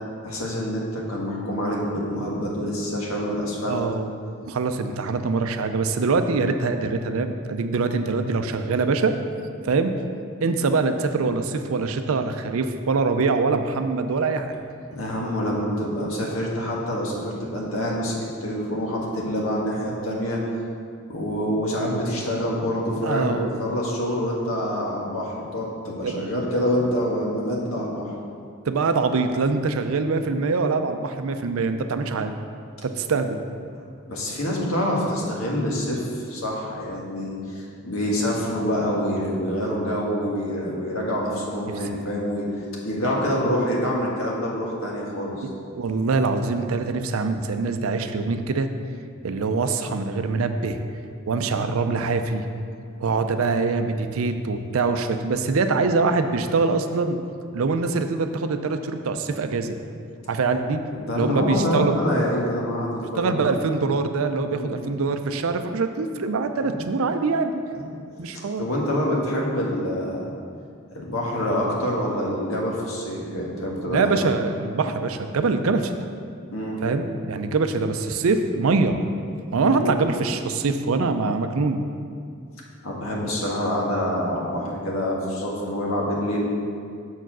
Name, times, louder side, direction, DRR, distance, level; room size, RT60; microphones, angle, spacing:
voice 1, 0.2-3.8 14.9-20.4 21.1-28.1 34.1-42.5 42.8-45.4 60.9-63.5 64.5-64.8 66.6-66.8 67.7-67.9 68.3-70.2 70.9-74.2 76.5-76.8 79.6-80.0 82.8-86.4, equal, 85° left, -3 dB, 1.6 m, -26 dB
voice 2, 3.7-9.2 9.6-9.9 10.4-14.5 23.0-23.5 26.0-26.2 28.7-32.4 32.8-33.4 41.9-42.0 45.4-45.5 45.8-48.7 49.2-50.8 51.3-52.4 53.0-57.2 57.5-59.8 60.3-60.8 61.2-61.9 63.2-67.6 68.2-68.6 73.9-75.9 76.8-79.0 79.5-81.8, right 4 dB, 85° right, 8 dB, 0.5 m, -24 dB
6.8 x 4.6 x 6.1 m, 2.3 s
head